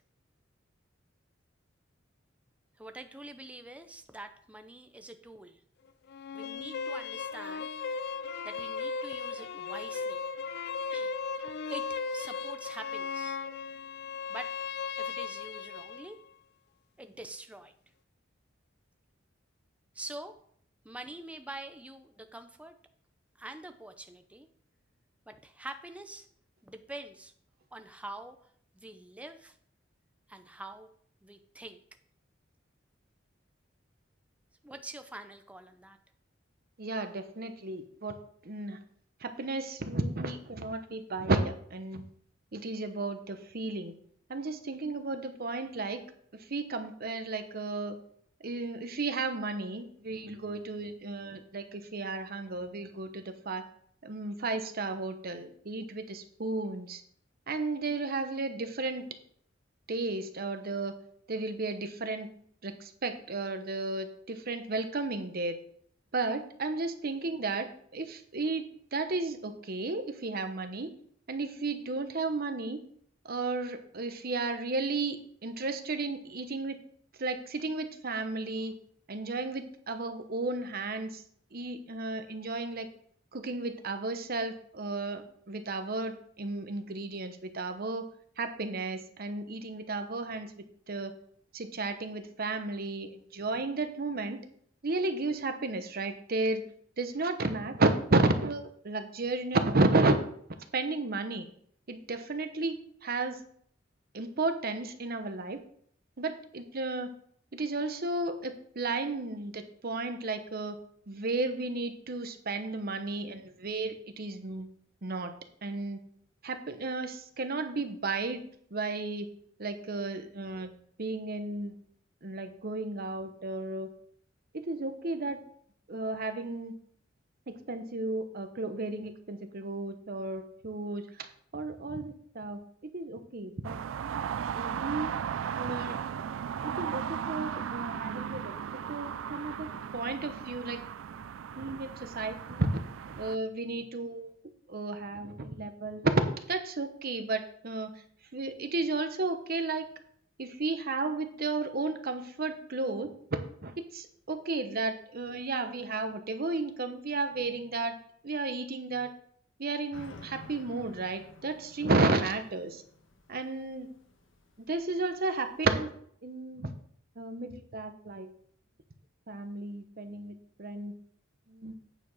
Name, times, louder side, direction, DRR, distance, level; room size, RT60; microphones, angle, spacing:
voice 1, 2.8-5.6 6.3-8.1 8.4-10.3 10.9-11.1 11.7-11.8 12.1-13.4 14.3-14.5 15.0-16.2 17.0-17.7 19.9-20.3 20.8-22.7 23.4-24.5 25.3-26.3 26.6-27.3 27.7-28.4 28.7-29.6 30.3-30.9 31.2-31.8 34.6-36.0, right 1 dB, 5° right, 7 dB, 0.6 m, -45 dB
sound 1, 6.1-16.1, left 5 dB, 60° left, 0.4 m, -36 dB
voice 2, 36.8-38.2 38.4-38.8 39.2-42.1 42.5-43.9 44.3-46.0 46.3-48.0 48.4-53.6 54.0-57.0 57.5-59.0 59.9-61.0 61.3-62.3 62.6-65.6 66.1-67.7 67.9-68.6 68.9-70.9 71.3-72.8 73.2-76.8 77.2-78.8 79.1-81.2 81.5-82.9 83.3-88.0 88.4-90.5 90.9-91.1 91.5-94.4 94.8-96.6 97.0-100.2 100.7-101.5 101.9-102.8 103.0-103.4 104.1-105.6 106.2-107.1 107.5-110.8 111.1-114.7 115.0-115.3 115.6-116.0 116.4-118.4 118.7-119.3 119.6-120.7 121.0-121.7 122.2-123.9 124.5-125.4 125.9-126.7 127.5-131.3 131.5-133.8 134.5-135.1 135.5-136.0 136.6-138.5 138.9-140.8 141.1-142.8 143.1-144.4 144.7-146.1 146.5-147.9 148.3-149.9 150.4-158.0 158.2-159.1 159.6-162.8 163.3-163.9 164.7-165.9 166.2-166.7 167.2-168.3 169.3-170.9 171.5-171.7, right 3 dB, 50° right, 8 dB, 1.0 m, -33 dB
sound 2, 133.6-143.4, right 8 dB, 85° right, 0.3 m, -36 dB
sound 3, 159.9-165.7, left 2 dB, 80° left, 1.3 m, -53 dB
8.9 x 4.9 x 5.6 m, 0.62 s
head